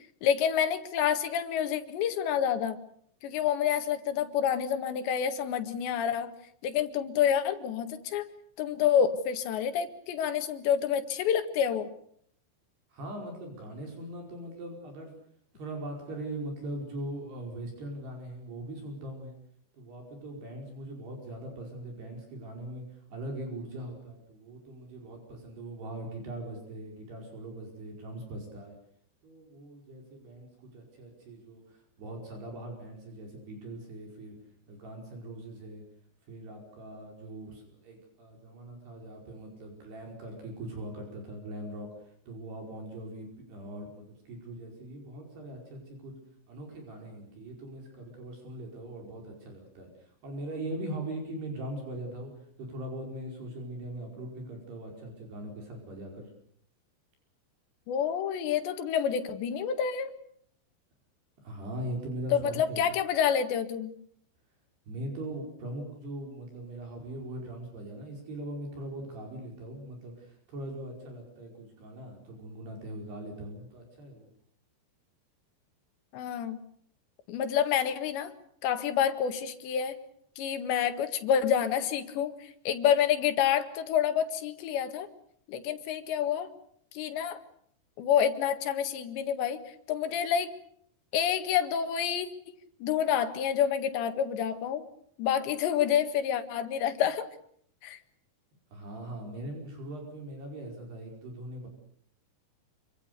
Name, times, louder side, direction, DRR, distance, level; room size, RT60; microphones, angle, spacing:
voice 1, 0.2-2.8 3.2-6.3 6.6-8.3 8.6-11.9 57.9-60.1 62.3-63.9 76.1-76.6 77.3-78.3 78.6-80.0 80.4-85.1 85.5-86.5 86.9-87.4 88.0-89.6 89.9-90.5 91.1-92.3 92.8-94.8 95.2-97.3 97.8-98.0, left 8 dB, 75° left, 8 dB, 4.0 m, -28 dB
voice 2, 12.9-15.1 15.6-19.4 19.7-28.8 29.2-34.4 34.7-35.8 36.2-46.2 46.5-56.3 61.4-62.9 64.9-74.3 98.7-101.7, right 1 dB, 65° right, 2 dB, 7.0 m, -41 dB
27.5 x 25.0 x 6.8 m, 0.66 s
omnidirectional pair, 5.1 m